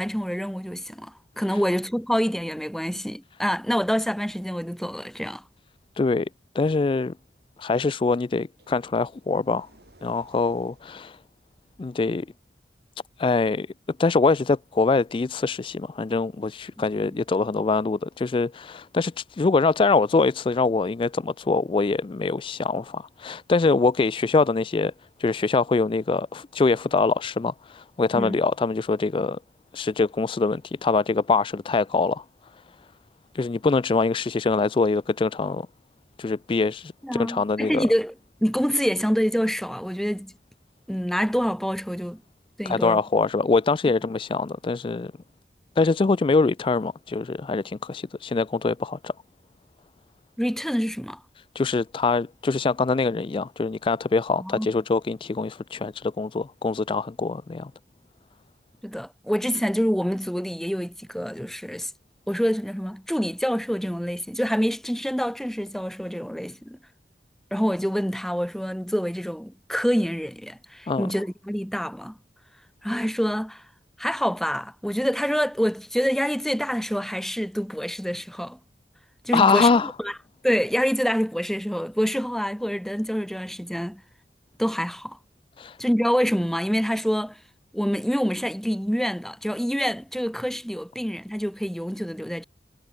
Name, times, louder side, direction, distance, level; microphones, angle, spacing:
voice 1, 0.0-5.4 28.2-28.4 37.0-38.1 38.4-40.3 40.9-42.2 42.6-43.0 50.4-51.2 54.4-54.7 58.8-61.9 62.3-66.8 67.5-72.2 72.8-73.6 74.0-78.6 79.2-80.1 80.4-84.0 84.6-85.2 85.8-87.4 87.7-92.4, equal, ahead, 2.1 m, -26 dB
voice 2, 6.0-6.3 6.6-7.1 7.6-9.7 10.0-11.2 11.8-12.3 13.2-13.7 14.0-24.9 25.2-29.4 29.7-32.2 33.3-35.7 36.2-37.8 42.7-45.1 45.8-49.1 51.6-57.7 70.9-71.1 79.3-79.9 85.6-85.8, left 4 dB, 30° left, 0.3 m, -23 dB
sound 1, 8.6-12.4, right 1 dB, 60° right, 7.8 m, -57 dB
head